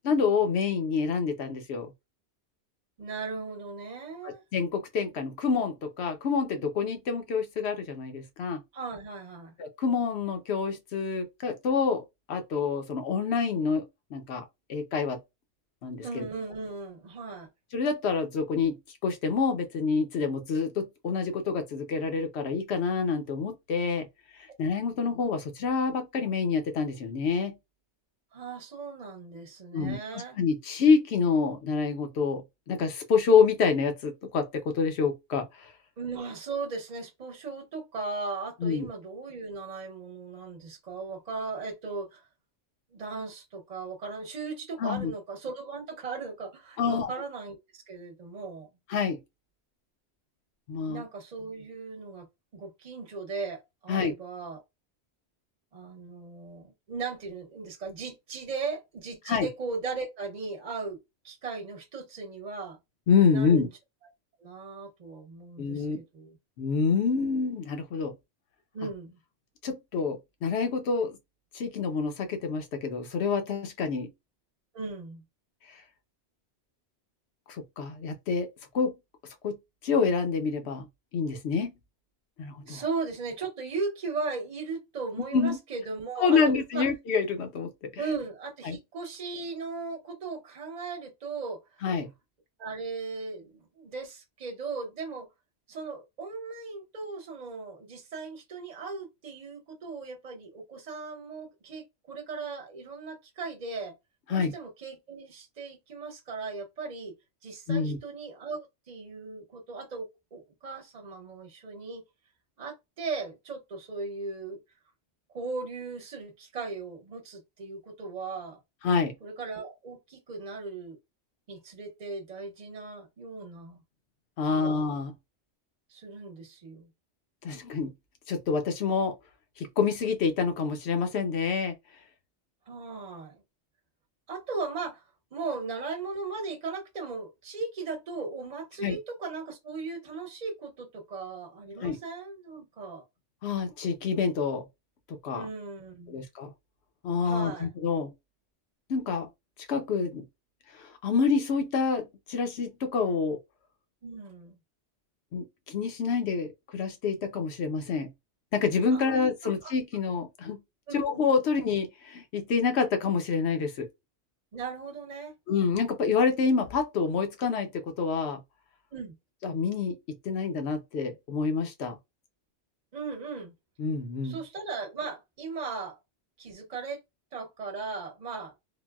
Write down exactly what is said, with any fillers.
などをメインに選んでたんですよ。なるほどね。ま、全国展開の公文とか、公文ってどこに行っても教室があるじゃないですか。はいはいはい。公文の教室かと、あとそのオンラインのなんか英会話なんですけれども。うんうんうんうん、はい。それだったらそこに引っ越しても、別にいつでもずっと同じことが続けられるからいいかななんて思って、習い事の方はそちらばっかりメインにやってたんですよね。ああ、そうなんですうん、確かね。に地域の習い事、なんかスポ少みたいなやつとかってことでしょうか？まあ、そうですね、スポ少とか、あとうん。今どういう習い物なんですか？わかえっと、ダンスとかわからんしゅういちとかあるのか、そろばんとかあるのかああ。わからないんですけれども。はい。まあ。なんかそういうのがご近所であれはい。ばあの、なんて言うんですか、実地で実地はい。でこう誰かに会う機会の一つにはうんうん。なるんじゃないかなとは思うんですけうーん。ど。うーん、なるほど。あ、うん。ちょっと習い事、地域のもの避けてましたけど、それは確かにうん。そっか、やって、そこそこっちを選んでみればいいんですね。なるほど。そうですね、ちょっと勇気はいると思いますけども、あと、そうなんです、ま勇気がいるなと思って。うん、あとはい。引っ越しのことを考えると、はい。あれですけど、でも、そのオンラインとその実際に人に会うっていうことをやっぱりお子さんもけこれからいろんな機会でどうはい。しても経験していきますから、やっぱり実際うん。人に会うっていうこと、あとおお母様も一緒に会って、ちょっとそういう交流する機会を持つっていうことは、はい。これから大きくなるにつれて大事なような気がああ。するんですよ。確かに。ちょっと私も引っ込みすぎていたのかもしれませんね。はい。あとは、ま、もう習い物まで行かなくても、地域だとおはい。祭りとかなんかそういう楽しいこととかありはい。ません？なんか。ああ、地域イベントとうかん。ですか？ああ、なるはい。ほど。なんか近く、あまりそういったチラシとかをうん。うん、気にしないで暮らしていたかもしれません。なんか自分かああ、らその地域の情うん。報を取りに行っていなかったかもしれないです。なるほどね。うん、なんかぱ言われて今パッと思いつかないってことは、うん。あ、見に行ってないんだなって思いました。うんうん。うんうん。そしたら、ま、今気づかれたから、まあ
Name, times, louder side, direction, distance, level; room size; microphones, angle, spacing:
voice 1, 0.0-1.9 4.2-8.6 9.6-13.8 14.1-14.4 14.7-15.2 15.8-16.3 17.7-18.8 19.0-24.1 24.6-27.6 29.7-35.7 38.6-38.9 44.8-45.1 46.8-47.1 48.9-49.2 50.7-51.0 53.9-54.1 59.3-59.5 63.1-63.7 65.6-66.0 66.6-68.1 69.6-71.1 71.5-74.1 77.5-78.5 78.7-78.9 79.4-79.6 79.8-80.9 81.1-81.7 82.4-82.8 85.3-85.6 86.2-88.0 88.6-88.8 91.8-92.1 104.3-104.5 107.7-108.0 118.8-119.2 124.4-125.1 127.4-127.9 128.3-129.2 129.6-131.7 138.8-139.0 141.8-142.0 143.4-144.6 145.2-145.5 146.1-146.5 147.0-148.1 148.9-149.3 149.7-150.2 150.8-153.4 155.3-158.1 158.5-160.6 160.9-163.9 165.5-168.4 169.4-170.0 170.2-172.0 173.8-174.4, left 5 dB, 70° left, 0.9 m, -27 dB
voice 2, 3.0-4.4 8.7-9.5 16.0-17.5 28.3-30.4 36.0-42.2 42.9-48.7 50.8-52.3 52.5-54.6 55.7-61.0 61.2-62.8 63.3-63.7 64.4-65.9 66.1-66.4 68.7-69.2 74.7-75.2 82.7-86.9 88.0-91.6 92.6-95.3 95.7-103.9 104.3-107.1 107.4-112.0 112.6-114.6 115.3-118.6 119.2-121.0 121.5-123.8 124.4-124.8 125.9-126.9 132.7-133.4 134.3-135.0 135.3-143.0 145.3-146.2 147.2-147.7 154.0-154.6 158.9-159.7 160.9-161.2 164.5-165.3 168.9-169.2 172.9-173.5 174.2-176.0 176.4-177.0 177.3-178.5, right 4 dB, 40° right, 0.9 m, -37 dB
3.8 x 2.1 x 2.3 m
omnidirectional pair, 1.2 m